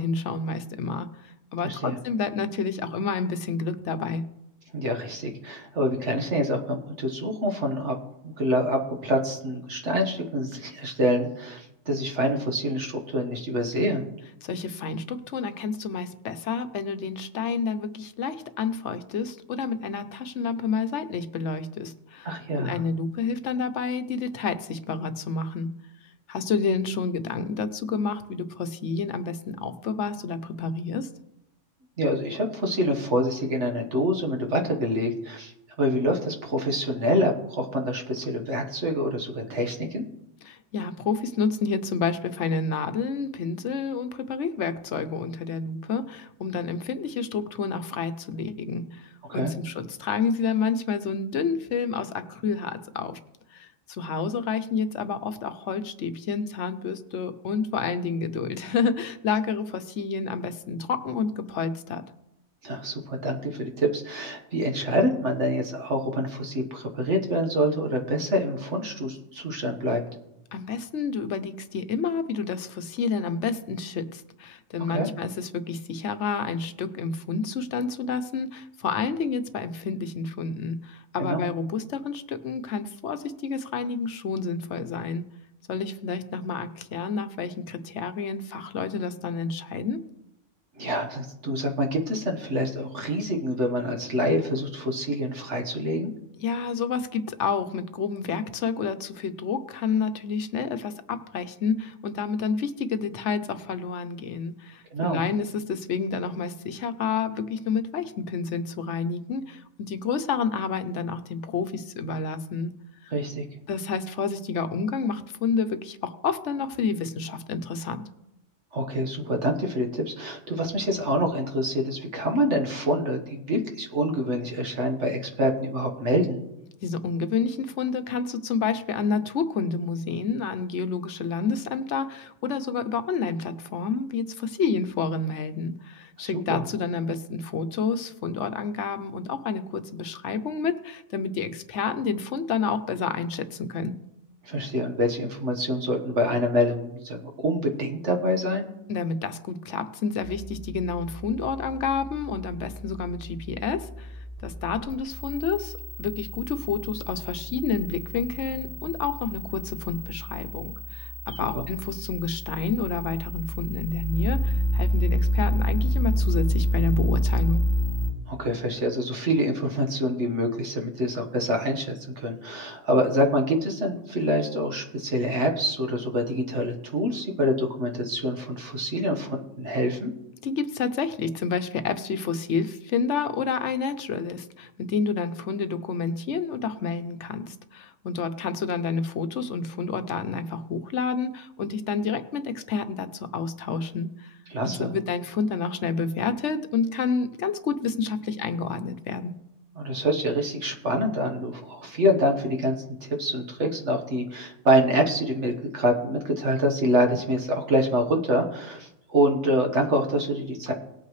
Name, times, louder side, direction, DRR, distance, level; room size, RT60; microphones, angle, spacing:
voice 1, 0.0-4.2 14.4-25.7 26.3-31.1 40.4-53.2 53.5-62.0 70.5-85.3 85.7-90.0 96.4-112.7 113.7-118.1 126.8-144.0 148.9-155.7 156.0-167.6 180.4-194.4 194.6-199.3, left 5 dB, 70° left, 10 dB, 1.0 m, -29 dB
voice 2, 1.6-2.0 4.7-8.0 8.2-14.1 22.2-22.8 32.0-35.5 35.8-40.0 49.3-49.5 62.6-70.0 74.9-75.1 81.2-81.5 90.8-96.1 104.9-105.2 113.1-113.4 118.7-126.4 136.2-136.7 144.4-148.7 161.5-161.6 168.3-180.1 194.5-194.9 199.8-202.8 203.0-210.7, equal, 70° right, 3 dB, 1.7 m, -26 dB
sound 1, 150.2-168.1, equal, 45° right, 3.5 m, -29 dB
18.5 x 8.4 x 3.2 m, 0.86 s
omnidirectional pair, 1.3 m